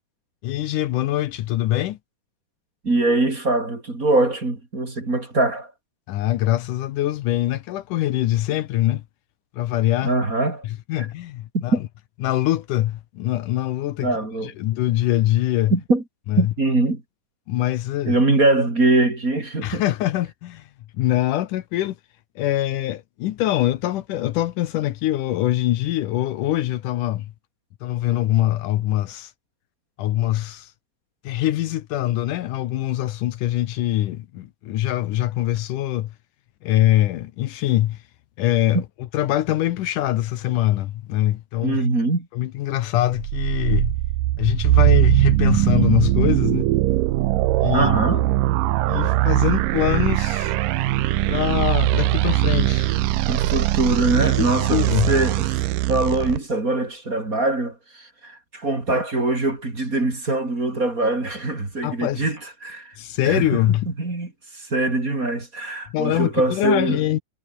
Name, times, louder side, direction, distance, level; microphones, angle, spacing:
voice 1, 0.4-2.0 6.1-9.0 9.5-10.1 10.6-11.8 12.2-14.1 14.4-15.7 16.3-16.5 17.5-18.2 19.6-22.0 22.4-27.3 27.8-29.3 30.0-30.7 31.2-36.1 36.6-38.0 38.4-38.9 39.1-41.9 42.3-44.0 44.4-46.7 47.6-47.9 48.9-50.5 51.3-52.9 54.2-55.1 61.8-62.2 63.0-63.9 65.9-67.2, left 14 dB, 75° left, 2.4 m, -23 dB
voice 2, 2.8-5.7 10.0-10.6 11.5-11.8 14.0-14.5 15.7-16.0 16.4-17.0 18.1-19.8 38.7-38.8 41.6-42.3 47.7-48.2 53.3-54.8 55.1-55.6 55.9-63.0 63.2-63.6 64.0-64.3 64.5-67.0, right 2 dB, 25° right, 4.2 m, -22 dB
sound 1, 43.1-56.4, right 16 dB, 85° right, 2.6 m, -20 dB
omnidirectional pair, 3.9 m